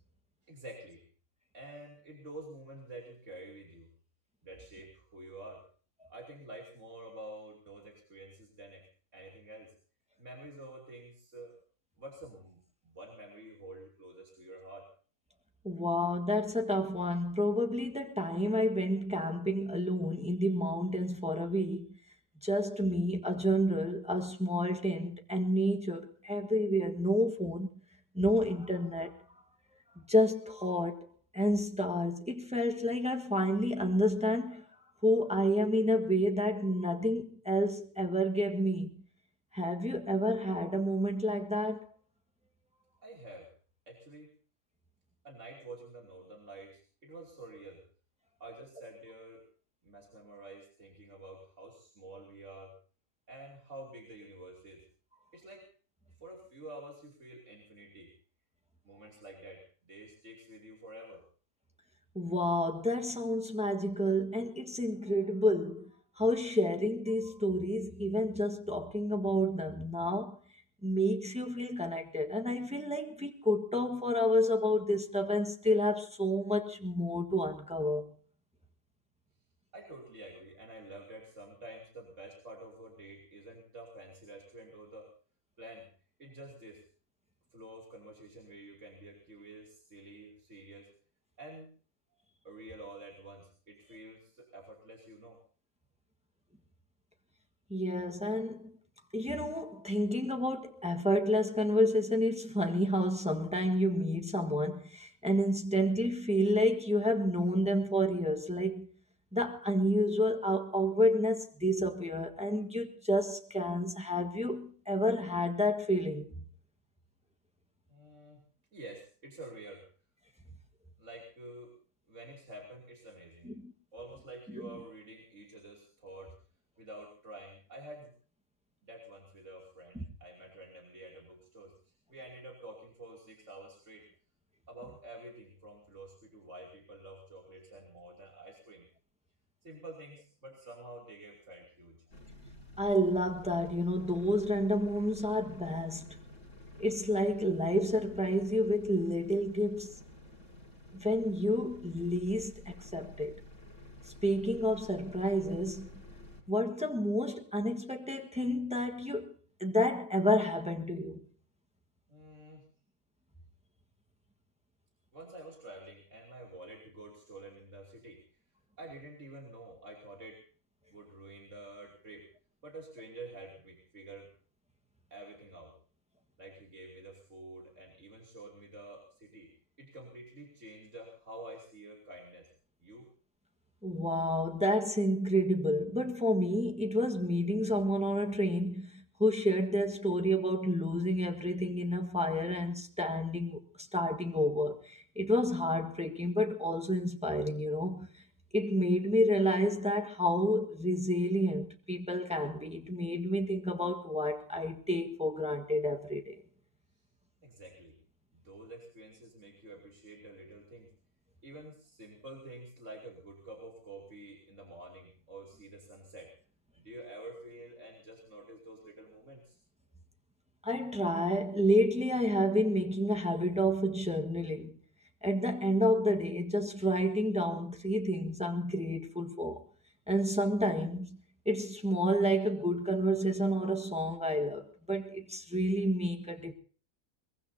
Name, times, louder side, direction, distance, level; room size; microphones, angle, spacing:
voice 1, 0.4-1.0 1.5-3.9 4.4-5.6 6.1-8.9 9.1-9.7 10.2-11.5 12.0-14.9 43.0-43.5 43.9-44.3 45.2-47.9 48.4-49.4 49.8-52.7 53.3-54.8 55.3-55.7 56.2-58.1 58.8-61.2 79.7-85.1 85.6-85.9 86.2-86.8 87.5-90.9 91.4-91.7 92.4-95.4 117.9-118.4 118.7-119.9 121.0-121.8 122.1-123.6 123.9-126.3 126.8-128.1 128.8-134.1 134.7-138.8 139.6-142.0 162.1-162.7 165.1-168.4 168.8-170.4 170.9-172.3 172.6-174.3 175.1-175.7 176.4-179.5 179.8-182.5 182.8-183.1 207.4-208.0 208.3-210.9 211.4-216.3 216.8-219.6, right 1 dB, 50° right, 3.3 m, -49 dB
voice 2, 15.6-22.0 22.4-27.7 28.1-29.2 30.1-31.1 31.3-34.7 35.0-38.9 39.5-41.9 62.1-70.4 70.8-78.1 97.7-98.7 99.1-108.9 109.3-116.3 123.4-123.7 124.5-124.6 129.9-130.0 142.8-146.1 146.8-149.9 150.9-153.4 154.0-156.0 156.5-159.3 159.6-161.2 183.8-198.1 198.5-206.4 220.6-224.8 225.2-229.6 230.1-236.5, equal, 5° right, 1.4 m, -30 dB
sound 1, 142.1-156.4, left 1 dB, 50° left, 6.4 m, -51 dB
22.5 x 22.0 x 2.8 m
omnidirectional pair, 1.6 m